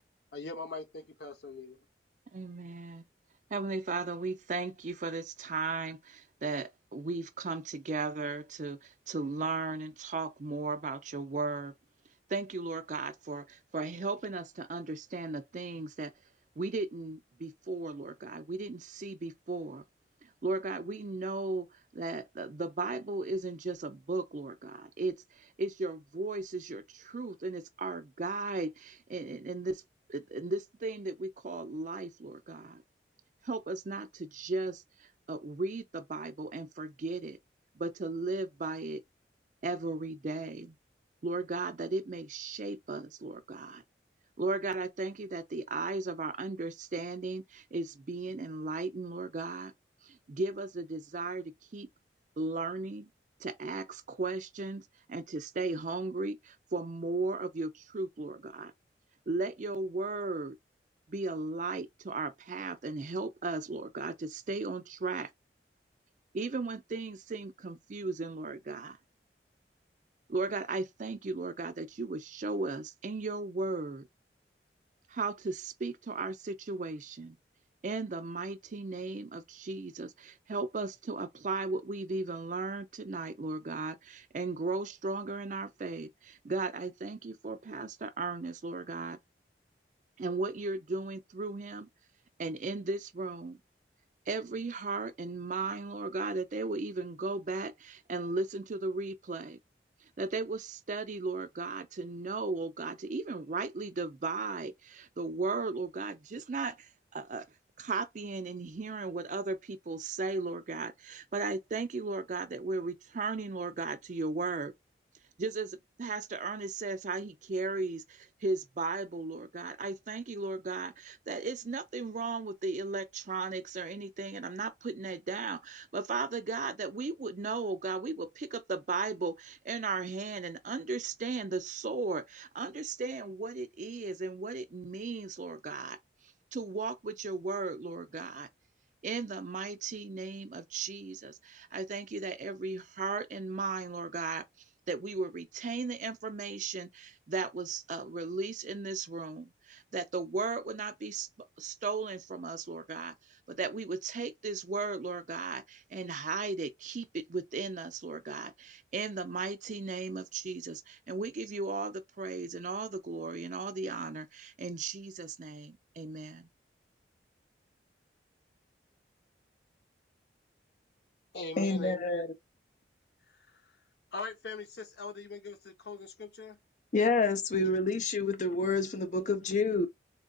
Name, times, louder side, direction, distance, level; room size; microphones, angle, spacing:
voice 1, 0.3-1.8 171.3-172.3 174.1-176.6, left 2 dB, 70° left, 0.8 m, -41 dB
voice 2, 2.3-3.0 3.5-11.7 12.3-16.1 16.6-19.8 20.2-21.7 21.9-29.8 30.1-32.8 33.4-37.4 37.8-39.0 39.6-40.8 41.2-43.8 44.4-49.7 50.0-51.9 52.4-53.1 53.4-58.7 59.3-60.6 61.1-65.3 66.3-69.0 70.3-74.1 75.1-77.4 77.8-89.2 90.2-91.9 92.4-93.6 94.3-99.6 100.2-107.5 107.8-114.7 115.4-136.0 136.5-138.5 139.0-144.4 144.9-151.3 151.6-166.5, right 3 dB, 45° right, 0.4 m, -36 dB
voice 3, 171.6-172.3 176.9-179.9, left 3 dB, 45° left, 0.5 m, -28 dB
4.4 x 2.5 x 2.3 m
head